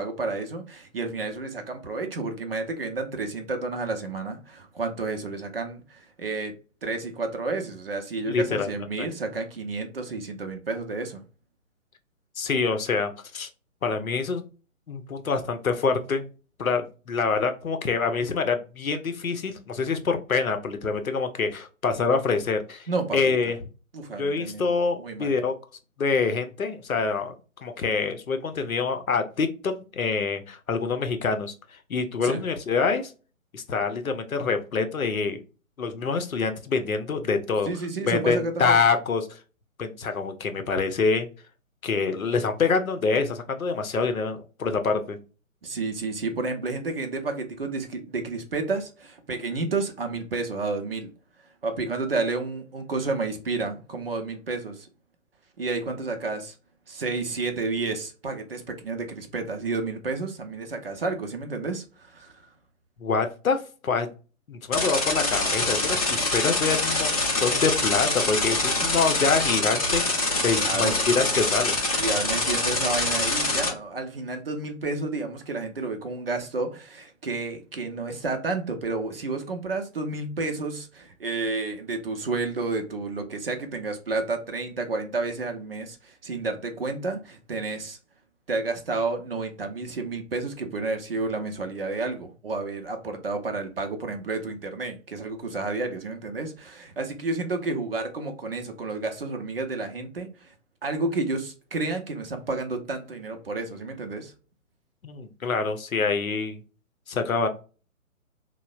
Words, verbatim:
pago para eso y al final eso le sacan provecho, porque imagínate que vendan trescientas donas a la semana, ¿cuánto es eso? Le sacan eh, tres y cuatro veces, o sea, si ellos gastan cien mil, Literalmente. sacan quinientos, seiscientos mil pesos de eso. Sí, o sea, para mí eso es un punto bastante fuerte. pra- La verdad, como que a mí se me haría bien difícil, no sé si es por pena, pero literalmente como que pasar a ofrecer. No, papito, Eh, uf, a yo he mí también, visto muy mal. videos de gente, o sea, como que sube contenido a TikTok, eh, algunos mexicanos, y tú ves las Sí, universidades, está literalmente repleto de los mismos estudiantes vendiendo de todo. sí, sí, sí, eso pasa acá Venden también. tacos, ven- o sea, como que me parece que le están pegando de eso, están sacando demasiado dinero por esa parte. Sí, sí, sí, por ejemplo, hay gente que vende paqueticos de, esqui- de crispetas pequeñitos a mil pesos, a dos mil. Papi, ¿cuánto te vale un, un coso de maíz pira? Como dos mil pesos. Y de ahí cuánto sacas, seis siete diez paquetes pequeños de crispetas y dos mil pesos, también le sacas algo, ¿sí me entendés? What the fuck? Se me ha pasado por la cabeza. Unas chisperas de un montón de plata, porque eso es una olla gigante de Claro. mentiras que salen. Y vas metiendo esa vaina ahí y ya. Al final dos mil pesos, digamos que la gente lo ve como un gasto que, que no está tanto, pero si vos compras dos mil pesos eh, de tu sueldo, de tu lo que sea que tengas plata, treinta cuarenta veces al mes sin darte cuenta, tenés, te has gastado noventa mil, cien mil pesos que pueden haber sido la mensualidad de algo o haber aportado para el pago, por ejemplo, de tu internet, que es algo que usas a diario, ¿sí me entendés? Así que yo siento que jugar como con eso, con los gastos hormigas de la gente, algo que ellos crean que no están pagando tanto dinero por eso, ¿sí me entendés? Mm, Claro, sí, ahí se acaba.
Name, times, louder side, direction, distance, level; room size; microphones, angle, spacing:
voice 1, 0.0-6.5 6.8-11.2 22.9-23.5 23.9-25.4 32.2-32.4 37.6-38.8 45.6-51.1 51.6-54.9 55.6-56.6 56.9-62.5 68.8-68.9 70.5-71.0 72.0-88.0 88.5-100.5 100.8-104.3, right 3 dB, 45° right, 0.5 m, -31 dB
voice 2, 8.3-8.7 9.0-9.1 12.4-13.5 13.8-14.4 14.9-16.3 16.6-22.9 23.1-23.6 24.2-25.5 26.0-27.3 27.6-31.5 31.9-33.1 33.5-35.4 35.8-37.7 38.1-39.3 39.8-41.3 41.8-45.2 63.0-63.6 63.8-64.1 64.5-71.8 105.0-106.6 107.1-107.5, left 4 dB, 80° left, 0.7 m, -26 dB
sound 1, 64.7-73.7, left 2 dB, 30° left, 0.5 m, -25 dB
3.1 x 2.1 x 2.4 m
figure-of-eight pair, 140°, 41 cm